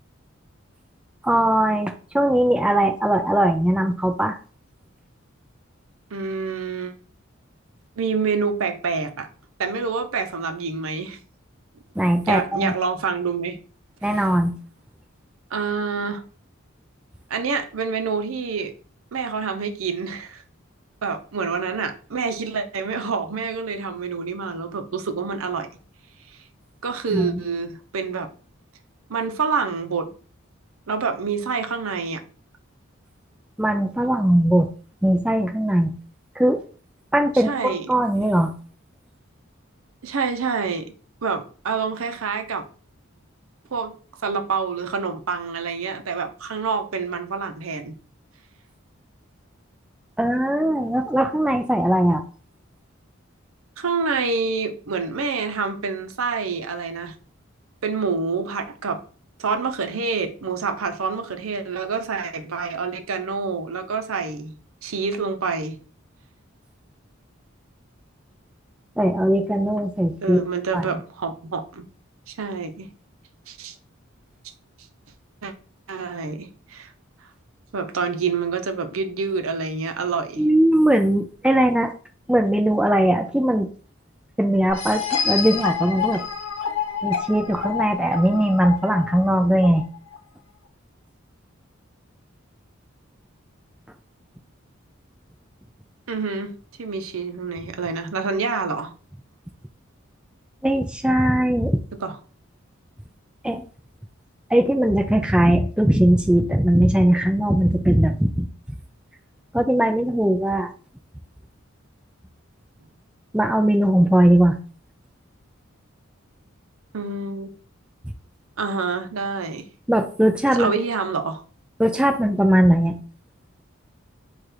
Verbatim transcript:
ออยช่วงนี้มีอะไรอร่อยอร่อยแนะนำเขาปะอืมมีเมนูแปลกๆอ่ะแต่ไม่รู้ว่าแปลกสำหรับหญิงไหมไหนแปอยากลกยังไงอยากลองฟังดูไหมแน่นอนอ่าอันเนี้ยเป็นเมนูที่แม่เขาทำให้กินแบบเหมือนวันนั้นอ่ะแม่คิดอะไรไม่ออกแม่ก็เลยทำเมนูนี้มาแล้วแบบรู้สึกว่ามันอร่อยก็คืออืมเป็นแบบมันฝรั่งบดแล้วแบบมีไส้ข้างในอ่ะมันฝรั่งบดมีไส้ข้างในคือปั้นเป็นใช่ก้อนๆอย่างนี้เหรอใช่ใช่แบบอารมณ์คล้ายๆกับ พวกซาลาเปาหรือขนมปังอะไรเงี้ยแต่แบบข้างนอกเป็นมันฝรั่งแทนเออแล้วแล้วข้างในใส่อะไรอ่ะข้างในเหมือนแม่ทำเป็นไส้อะไรนะเป็นหมูผัดกับซอสมะเขือเทศหมูสับผัดซอสมะเขือเทศแล้วก็ใส่ใบออริกาโนแล้วก็ใส่ชีสลงไปใส่ออริกาโน่ใส่เออชีสไปมันจะแบบหอมหอมใช่ใช่แบบตอนกินมันก็จะแบบยืดยืดอะไรเงี้ยอร่อยอืมเหมือนอะไรนะเหมือนเมนูอะไรอ่ะที่มันเป็นเนื้อปลาแล้วดึงออกแล้วมันก็แบบมีชีสอยู่ข้างในแต่อันนี้มีมันฝรั่งข้างนอกด้วยไงอือฮึที่มีชีสข้างในอะไรนะลาซานญ่าเหรอไม่ใช่หรือเปล่า เอ๊ะ ไอ้ที่มันจะคล้ายๆลูกชิ้นชีสแต่มันไม่ใช่ในข้างนอกมันจะเป็นแบบก็อธิบายไม่ถูกว่ามาเอาเมนูของพลอยดีกว่าอืมอ่าฮะได้แบบรสชาติมันเอาวิธีทำเหรอรสชาติมันประมาณไหนอ่ะ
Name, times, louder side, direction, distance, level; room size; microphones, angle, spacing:
voice 1, 1.2-4.4 12.0-12.7 14.0-14.5 27.1-27.4 33.6-34.7 35.0-35.9 36.4-36.6 37.1-38.5 50.2-52.2 69.0-70.4 70.7-70.9 80.4-81.9 82.3-83.7 84.4-86.2 87.0-89.8 100.6-101.8 103.4-103.6 104.5-108.5 109.5-110.7 113.3-114.6 119.9-120.7 121.8-122.9, right 1 dB, 5° right, 0.3 m, -19 dB
voice 2, 6.1-7.0 8.0-9.3 9.6-11.2 12.3-13.6 14.1-14.3 15.5-16.2 17.3-18.7 19.1-20.4 21.0-25.7 26.8-28.3 29.1-30.1 30.9-32.2 37.3-37.9 40.0-40.9 41.2-42.7 43.7-43.9 44.2-48.0 53.8-57.1 57.8-59.0 59.4-65.8 70.2-71.8 72.3-72.9 73.5-73.7 75.4-75.5 75.9-76.9 77.7-80.4 96.1-98.9 102.0-102.1 116.9-117.5 118.6-119.7 120.5-121.4, right 5 dB, 85° right, 0.6 m, -27 dB
sound 1, 84.7-90.2, left 7 dB, 75° left, 0.8 m, -28 dB
4.5 x 2.4 x 4.8 m
head